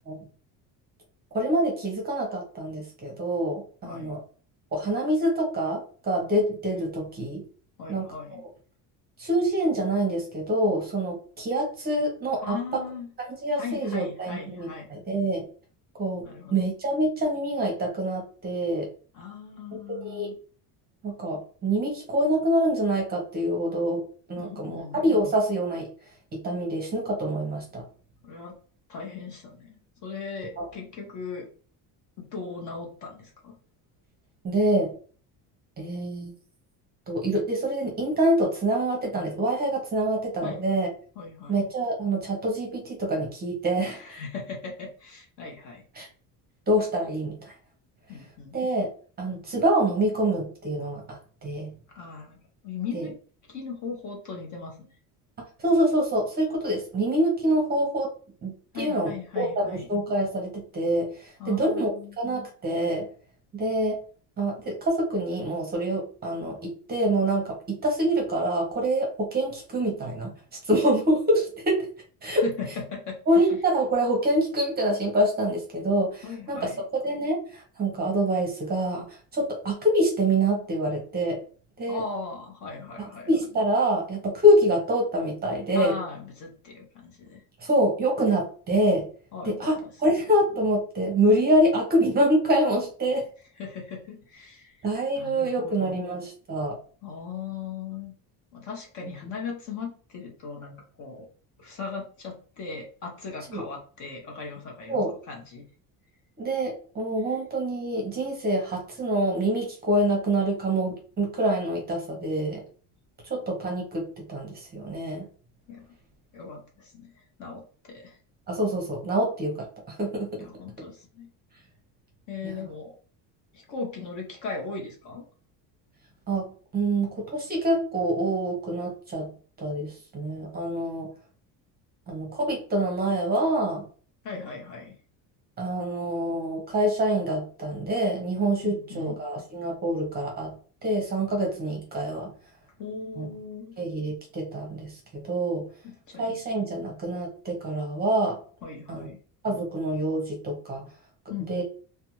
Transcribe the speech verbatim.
これまで気づかなかったんですけど、あはい。の、こう鼻水とかが出、出るとき、なんかはいはい。こう、中耳炎じゃないんですけど、その気圧の圧迫をあ感じやあ、はすい状いはいは態になるみいはい。たいで、こう、なるほど。めちゃめちゃ耳が痛くなって、あ本当あ、になんか耳聞こえなくなるんじゃないかっていうほど、うんうんなんかもう針を刺すような痛みで死ぬかと思いました。これは大変でしたね。それ、結局、どう治ったんですか？で、えーっと、いろ、で、それでインターネットつながってたんです。Wi-Fi がつながってたのはい。で、はいはい。めっちゃあのチャット ジーピーティー とかに聞いて、はいはい。どうしたらいいみたいな。うんうんうん。で、あの、唾を飲み込むっていうのがあって、ああ、耳抜で、きの方法と似てますね。あ、そうそうそうそう、そういうことです。耳抜きの方法っていうのはいはいはを多分いはい。紹介されてて、で、どれあも聞かなくて、で、あ、で、家族にもうそれをあの言って、もうなんか痛すぎるから、これ保険効くみたいな質問をして、あ。こう言ったらこれ保険効くみたいな心配したんですけど、はいはい。なんかそこでね、なんかアドバイスが、ちょっとあくびしてみなって言われて、あで、あ、はいはいあくびしはいはい。たら、やっぱ空気が通ったみたいで、ああ、別っていう感じで。そう、良くなって、ああ、よで、あ、かったです。これだと思って、無理やりあくび何回もして、だいなるぶ良くなりほど。ました。ああ。まあ確かに鼻が詰まってると、なんかこう、塞がっちゃって、圧が変そう、わって、わかりますわかります、そのそ感じ。う。で、もう本当に人生初の耳聞こえなくなるかもくらいの痛さで、ちょっとパニックってたんですよね。いや、よかったですね。治って。あ、そうそうそう、治ってよかった。いや、本当ですね。いえー、でや、も、飛行機乗る機会多いですか？あ、うん、今年結構多くなっちゃったですね。あの、あの、コビットの前は、はいはいはい。あの、会社員だったんで、日本出うん。張がシンガポールからあって、さんかげつにいっかいは、おうん、ー、経費で来てたんですけど、めっちゃいいですね。会社員じゃなくなってからは、はいあの、はい。家族の用事とかうん。で、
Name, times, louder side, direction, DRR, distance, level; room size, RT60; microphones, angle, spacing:
voice 1, 1.3-4.2 4.7-7.4 7.9-8.1 9.2-12.8 13.4-15.4 16.0-16.2 16.5-18.9 20.0-20.3 21.0-24.0 24.3-25.9 26.3-27.8 30.6-30.7 34.4-34.9 35.8-36.3 37.1-40.9 41.5-44.0 46.0-46.1 46.7-47.5 48.5-48.9 49.2-51.7 52.9-53.1 55.6-58.1 58.4-63.1 63.5-64.0 64.4-70.3 70.7-71.9 72.2-72.4 73.3-76.7 77.0-81.4 81.8-82.0 83.0-86.0 87.6-89.1 89.4-93.3 94.8-96.8 103.5-103.6 104.9-105.1 106.4-112.6 113.3-115.3 118.5-120.4 122.4-122.6 126.3-126.5 126.7-129.3 129.6-131.1 132.1-133.8 135.6-140.5 140.8-142.3 143.2-143.3 143.8-145.7 146.2-148.4 148.9-149.1 149.4-150.9 151.5-151.6, right 1 dB, 25° right, 0 dB, 0.7 m, -26 dB
voice 2, 3.8-4.2 7.8-8.4 12.4-13.1 13.5-14.9 16.2-16.7 19.1-20.3 24.4-25.0 28.2-28.6 28.9-31.5 32.2-33.6 40.4-40.6 41.2-41.6 43.8-45.8 48.1-48.6 51.9-52.4 52.6-53.2 53.5-54.9 58.7-59.9 61.4-62.2 72.4-73.2 76.2-76.8 81.9-83.3 85.7-87.4 89.3-89.9 93.6-94.9 95.1-96.0 97.0-98.1 98.5-101.3 101.6-105.0 105.3-105.7 115.7-115.9 116.3-118.2 120.4-121.3 122.3-122.9 123.5-125.2 134.2-135.0 138.6-139.2 142.8-143.8 145.8-146.4 148.6-149.2 151.3-151.6, left 5 dB, 45° left, 1 dB, 0.8 m, -38 dB
2.4 x 2.2 x 2.9 m, 0.41 s
cardioid pair, 155°, 40 cm